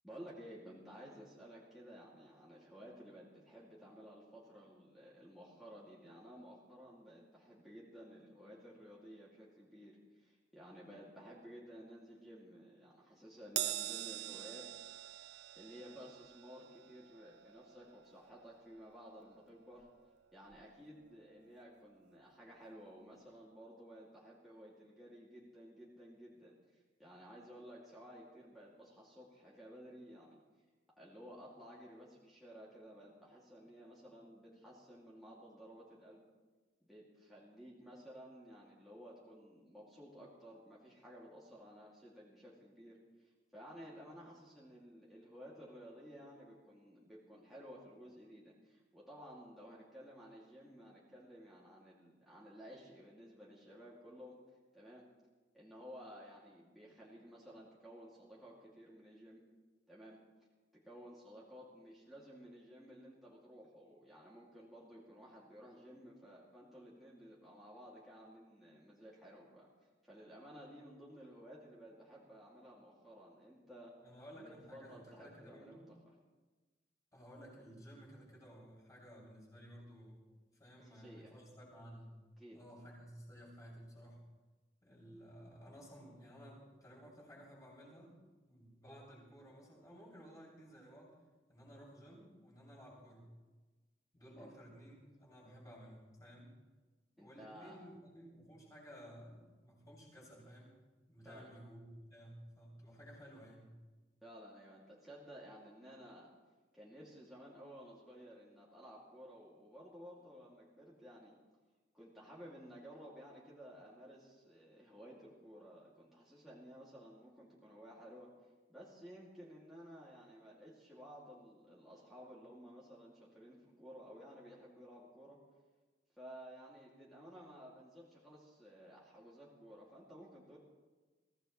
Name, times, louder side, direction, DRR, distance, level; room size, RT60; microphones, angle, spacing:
voice 1, 0.0-14.7 15.6-19.9 20.3-26.5 27.0-30.4 31.0-36.2 36.9-43.0 43.5-54.4 54.7-55.0 55.5-59.4 59.9-60.2 60.7-69.7 70.1-73.9 74.3-75.8 80.8-81.3 82.4-82.6 94.4-94.5 97.2-97.8 101.2-101.5 104.2-106.3 106.7-111.3 111.9-125.4 126.2-130.6, equal, ahead, -7 dB, 2.6 m, -55 dB
Crash cymbal, 13.6-20.2 20.5-20.7 21.8-21.9, right 13 dB, 65° right, 0.5 m, -45 dB
voice 2, 74.0-75.9 77.1-80.2 80.5-82.2 82.5-84.2 84.8-88.2 88.4-91.1 91.5-93.3 94.1-96.5 97.2-100.7 101.1-103.7, equal, 20° left, -5 dB, 6.6 m, -55 dB
22.5 x 16.5 x 3.3 m, 1.3 s
head